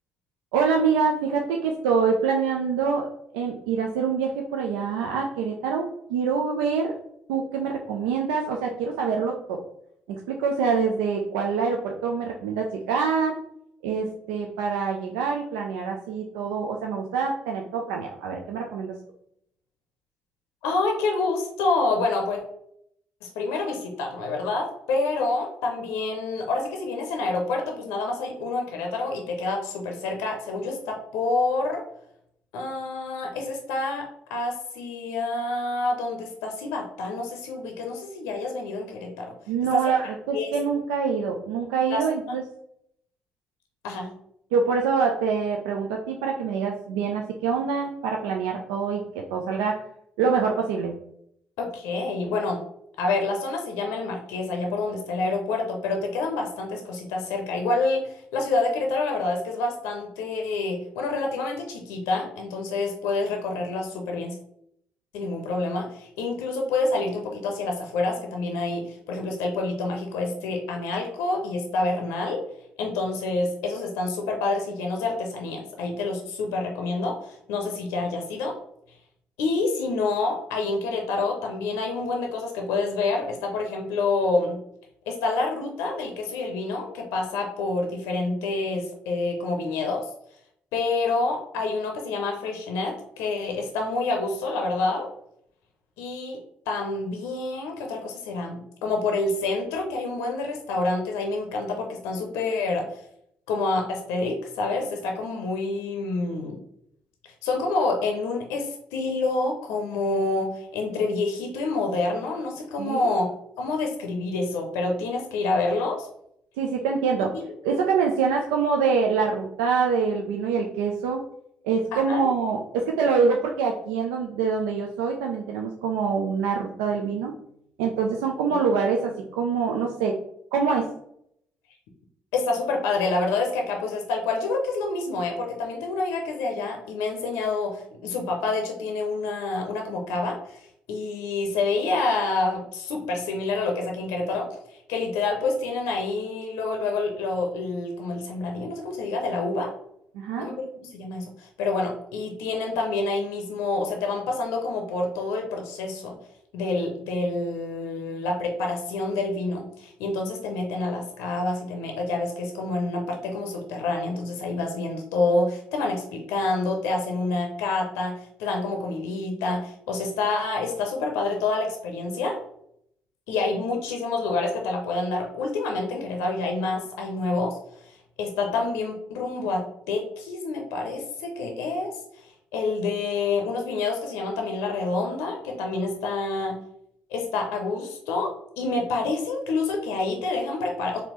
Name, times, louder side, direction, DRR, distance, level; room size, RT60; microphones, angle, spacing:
voice 1, 0.5-3.1 3.3-6.9 7.3-9.6 10.1-13.4 13.8-18.9 39.5-42.4 44.5-49.8 50.2-50.9 112.8-113.1 116.6-117.3 117.6-121.2 121.6-127.3 127.8-130.1 130.5-130.9 150.1-150.5, right 5 dB, 80° right, 2 dB, 0.4 m, -25 dB
voice 2, 20.6-22.4 23.2-31.8 32.5-39.3 39.7-39.8 40.3-40.5 41.9-42.4 43.8-44.1 51.6-52.6 53.0-64.3 65.1-72.4 72.8-78.6 79.4-84.6 85.1-90.1 90.7-95.1 96.0-96.4 96.7-102.9 103.5-106.6 107.4-113.3 113.6-116.1 121.9-122.3 132.3-149.7 150.4-150.5 150.8-156.2 156.5-172.4 173.3-177.6 177.8-181.9 182.2-186.6 187.1-191.0, left 3 dB, 75° left, 2 dB, 0.6 m, -27 dB
4.3 x 2.7 x 2.9 m, 0.71 s
hypercardioid pair, 45°, 5 cm